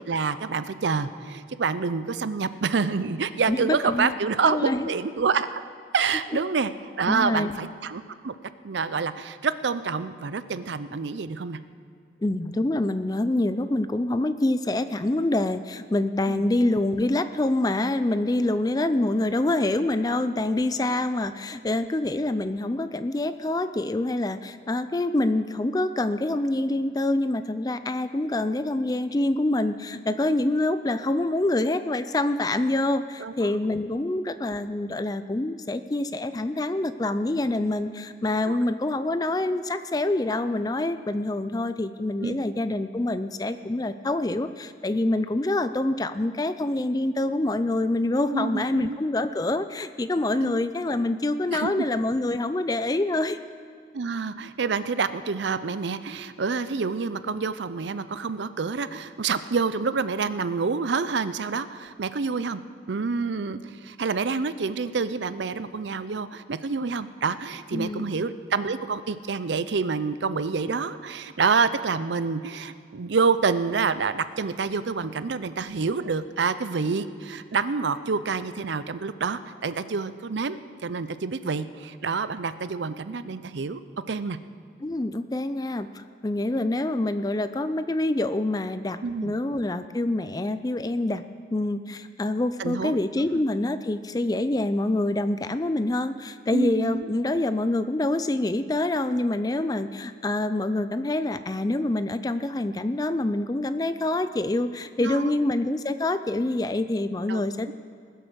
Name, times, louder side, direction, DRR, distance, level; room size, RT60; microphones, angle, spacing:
voice 1, 0.1-5.6 5.9-6.7 7.0-8.4 8.6-11.6 16.3-16.5 33.2-33.5 38.5-38.6 42.2-42.4 48.3-49.0 50.4-50.6 51.5-51.9 53.9-62.6 62.9-83.8 84.1-84.4 89.0-89.3 92.6-93.0 93.3-93.4 96.5-97.1 105.0-105.3 107.3-107.4, right 5 dB, 75° right, 13 dB, 0.6 m, -27 dB
voice 2, 3.5-4.1 4.4-4.9 7.1-7.6 12.2-53.4 67.7-68.2 84.8-91.2 91.5-107.7, left 2 dB, 20° left, 11 dB, 0.4 m, -26 dB
20.5 x 7.8 x 6.3 m, 2.2 s
head